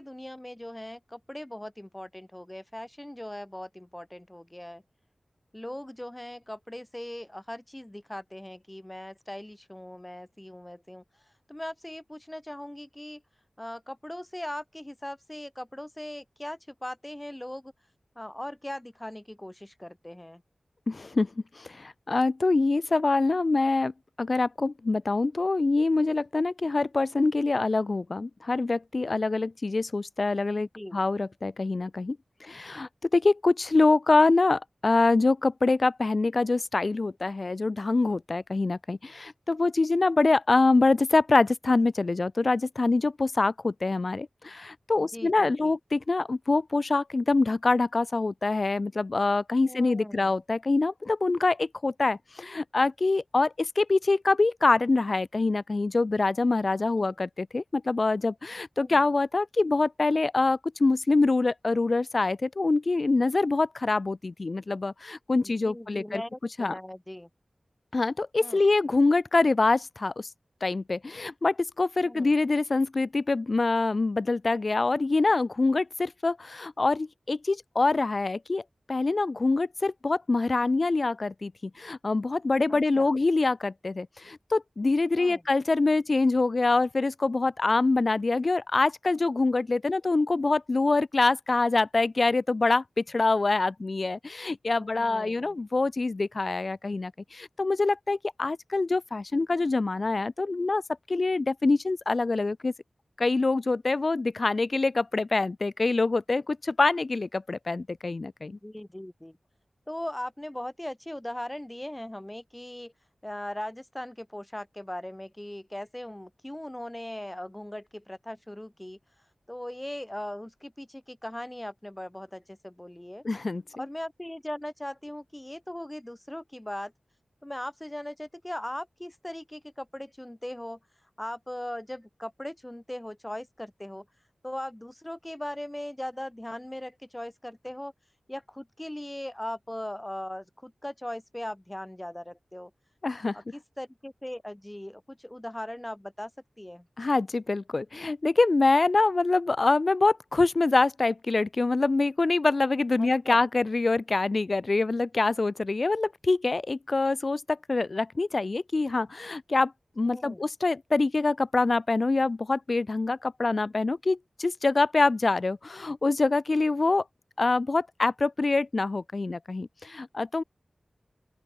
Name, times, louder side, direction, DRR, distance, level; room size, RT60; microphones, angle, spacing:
voice 1, 0.0-4.8 5.5-11.0 11.5-13.2 13.6-17.7 18.2-20.4 30.6-31.0 45.0-45.7 49.6-50.3 56.9-57.1 58.8-59.0 65.4-67.3 68.4-68.6 72.0-72.3 82.7-83.1 85.2-85.4 94.7-95.6 108.5-109.4 109.9-112.9 113.2-119.0 119.5-123.2 123.8-126.9 127.4-130.8 131.2-134.1 134.4-137.9 138.3-142.7 143.3-146.3 146.6-146.9 153.0-153.4 160.1-160.5, left 1 dB, 15° left, 5.5 m, -39 dB
voice 2, 20.9-21.3 21.6-23.9 24.2-66.2 66.6-66.7 67.9-70.3 70.6-78.6 78.9-100.8 101.1-102.7 103.2-108.6 123.2-123.8 143.0-143.4 147.0-167.0 167.4-170.4, left 3 dB, 60° left, 0.5 m, -25 dB
open air
cardioid pair, 40°, 0 cm